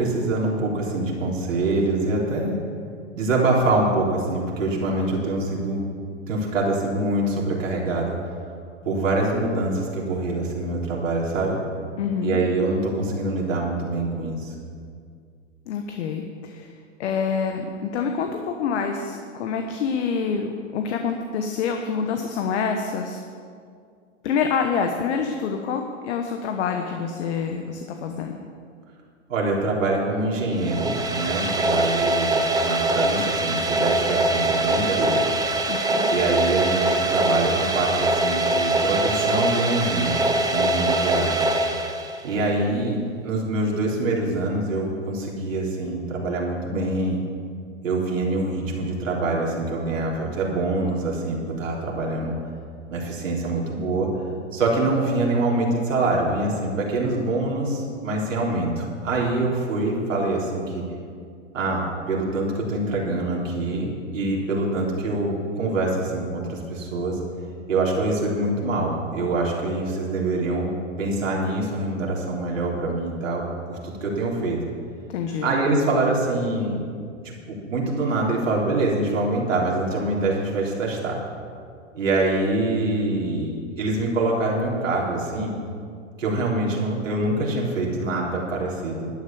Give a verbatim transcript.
Precisando um pouco assim de conselhos e até desabafar um pouco assim, porque ultimamente eu tenho sido, tenho ficado assim muito sobrecarregado por várias mudanças que ocorreram assim no meu trabalho, sabe? E Uhum. aí eu não tô conseguindo lidar muito bem com isso. Ok. Eh, então me conta um pouco mais, como é que o que aconteceu, que mudanças são essas? Primeiro aliás, primeiro de tudo, qual é o seu trabalho que você você tá fazendo? Olha, eu trabalho como engenheiro, né? Trabalho na França, assim, no sudeste da França, no interior. Ok. E aí eu trabalho na parte assim de proteção de energia, energia nuclear. E aí, nos meus dois primeiros anos, eu consegui assim trabalhar muito bem. Eu vinha em um ritmo de trabalho assim que eu ganhava até bônus assim, porque eu estava trabalhando uma eficiência muito boa. Só que não vinha nenhum aumento de salário, vinha assim pequenos bônus, mas sem aumento. Aí eu fui, e falei assim que, ah, pelo tanto que eu estou entregando aqui e pelo tanto que eu converso assim com outras pessoas, eu acho que eu recebo muito mal. Eu acho que vocês deveriam pensar nisso, uma remuneração melhor para mim e tal, por tudo que eu tenho feito. Entendi. Aí eles falaram assim, tipo, muito do nada, ele falou, beleza, a gente vai aumentar, mas antes de aumentar a gente vai te testar. E aí eles me colocaram em um cargo assim, que eu realmente não, eu nunca tinha feito nada parecido.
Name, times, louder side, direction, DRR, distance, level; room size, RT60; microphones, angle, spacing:
voice 1, 0.0-2.6 3.2-5.8 6.3-8.1 8.8-11.6 12.2-14.5 29.3-35.2 36.1-40.2 40.5-41.3 42.2-47.2 47.8-52.3 52.9-54.1 54.5-60.8 61.5-67.2 67.7-73.4 73.7-74.6 75.4-76.8 77.2-81.2 81.9-85.5 86.2-89.1, right 2 dB, 80° right, -3 dB, 3.8 m, -25 dB
voice 2, 12.0-12.4 15.7-16.7 17.0-23.2 24.2-28.4 35.6-36.1 42.8-42.9 75.1-75.5, left 6 dB, 60° left, 4 dB, 1.3 m, -27 dB
sound 1, 30.5-42.4, right 2 dB, 10° right, 1.1 m, -23 dB
12.0 x 9.7 x 7.1 m, 2.2 s
hypercardioid pair, 115°, 38 cm